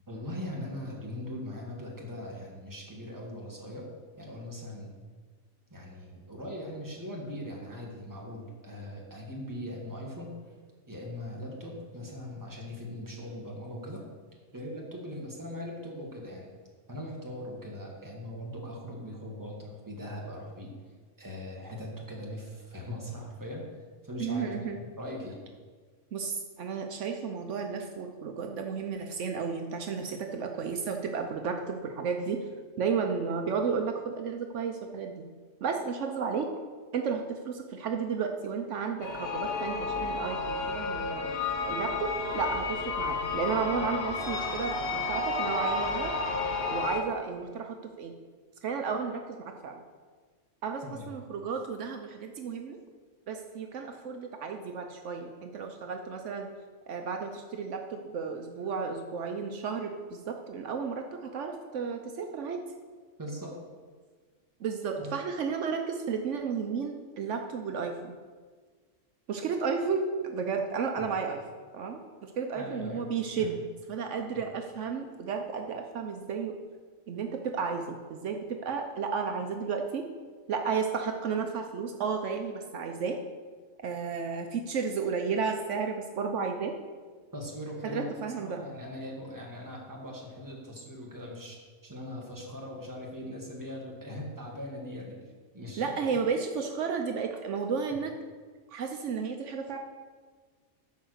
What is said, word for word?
والله يعني انا اليومين دول معايا مبلغ كده، يعني مش كبير قوي ولا صغير، يعني قول مثلا، يعني قريب، يعني مش اللي هو كبير، يعني عادي معقول. أه اجيب بيه يا اما ايفون يا اما لابتوب مثلا عشان يفيدني بشغل البرمجه وكده. غير اللابتوب اللي بس انا معايا لابتوب وكده يعني. انا محتار وكده، يا اما برضه اخرج بيه خروجات، اروح بيه دهب، اروح بيه أه حتت وكده، الف في مصر حرفيا. فمش عارف يعني رايك ايه. بص، انا شايفه موضوع اللف والخروجات ده مهم نفسيا قوي. انت عشان نفسيتك تبقى كويسه وتبقى برودكتيف والحاجات دي، دايما بيقعدوا يقول لك خد اجازه كويس والحاجات دي. بس مش هكذب عليك، انت لو حطيت فلوسك في الحاجه دي دلوقتي وانت عندك رغبات تانية شبه الايفون وشبه ال- اللابتوب، لا هتفرق معاك. لان انا عموما عندي نفس المشكله بتاعتك، ان انا عايزه مبلغ وعايزه يعني محتاجه احطه في ايه. بس خلينا الاول نركز معاك فعلا. اه بس مثلا تمام. الخروجات ودهب والحاجات دي مهمة، بس you can afford it عادي بعد شوية. انت لو اشتغلت مثلا آه، بعد ما تشتري اللابتوب آه، اسبوع اسبوعين شهر بالظبط من اول مرتب هتعرف ت- تسافر عادي. بالظبط. بالظبط، فاحنا خلينا بقى نركز في الاتنين المهمين، اللابتوب والايفون. مشكلة ايفون، بجد انا انا معايا ايفون تمام. مشكلة ايفون ان هو ايوه. بيشد، فانا قادرة افهم، بجد قادرة افهم ازاي ان انت بتبقى عايزه، ازاي بتبقى لا انا عايزاه دلوقتي، لا يستحق ان انا ادفع فلوس، اه غالي بس عايزاه، آه فيتشرز قليلة على السعر بس برضه عايزاه. تصويره قادرة حلو اتفهم مثلا، ده. يعني انا جايبه، يعني انا حابه عشان حته التصوير وكده، مش عشان انا فشخره ومش عارف ايه الناس اللي هي التعبانه دي يعني. مش. لا هي ما بقتش فشخرة، دي بقت موضوع انك حاسس ان هي دي الحاجة بتاعتك.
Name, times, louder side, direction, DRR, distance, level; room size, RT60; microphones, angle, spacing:
voice 1, 0.1-3.9 4.2-4.9 5.7-10.4 10.9-14.0 14.5-16.5 16.9-20.7 21.2-23.6 24.0-24.5 25.0-25.4 50.8-51.1 63.2-63.5 65.0-65.1 72.6-73.0 73.4-73.5 87.3-95.2 95.5-96.2, left 1 dB, 15° right, -2 dB, 1.7 m, -40 dB
voice 2, 24.2-24.8 26.1-32.5 32.8-35.3 35.6-36.5 36.9-41.3 41.7-46.1 46.7-48.1 48.6-49.8 50.6-52.8 53.3-56.5 56.9-62.6 64.6-68.1 69.3-71.4 71.7-73.6 73.9-76.5 77.1-80.1 80.5-83.2 83.8-86.8 87.9-88.6 95.8-98.1 98.7-99.8, right 5 dB, 75° right, 4 dB, 1.0 m, -33 dB
sound 1, 39.0-47.0, left 3 dB, 55° left, 1.1 m, -31 dB
10.5 x 4.7 x 6.5 m, 1.5 s
omnidirectional pair, 1.3 m